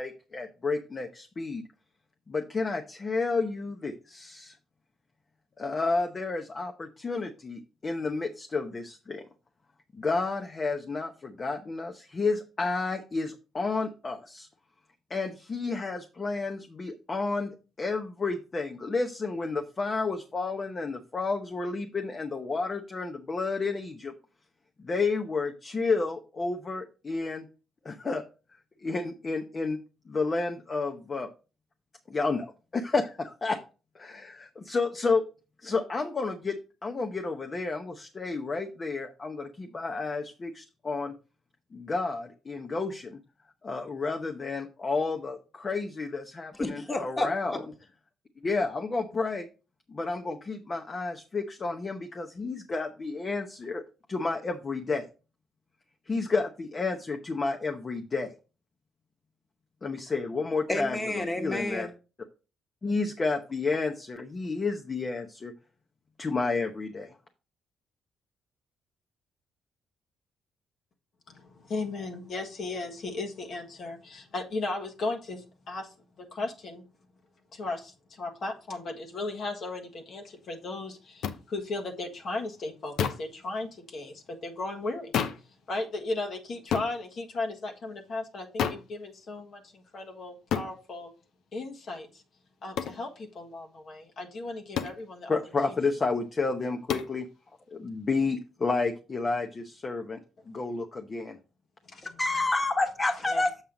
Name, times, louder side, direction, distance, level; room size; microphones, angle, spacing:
voice 1, 0.0-1.6 2.3-4.6 5.6-9.3 9.9-14.5 15.1-24.1 24.8-27.5 27.8-28.2 28.8-29.8 30.1-31.3 32.1-33.6 33.9-35.2 35.6-36.5 36.8-41.1 41.7-43.2 43.6-47.7 48.4-49.5 49.9-53.8 54.1-55.1 56.1-58.3 59.8-61.9 62.8-65.5 66.2-67.1 95.3-97.3 97.7-100.2 100.5-101.4, left 3 dB, 35° left, 0.9 m, -31 dB
voice 2, 46.6-47.6 60.7-61.9 102.2-103.6, left 2 dB, 20° left, 1.6 m, -28 dB
voice 3, 71.3-76.8 77.5-85.1 85.4-91.1 91.5-92.2 92.6-95.3 101.8-102.5 103.3-103.5, left 2 dB, 55° left, 1.5 m, -36 dB
sound 1, 81.2-81.4 83.0-83.3 85.1-85.5 86.7-86.9 88.6-88.9 90.5-90.7 92.8-93.0 94.7-95.0 96.9-97.1, left 8 dB, 80° left, 0.7 m, -29 dB
7.3 x 5.5 x 3.8 m
cardioid pair, 90°, 0 cm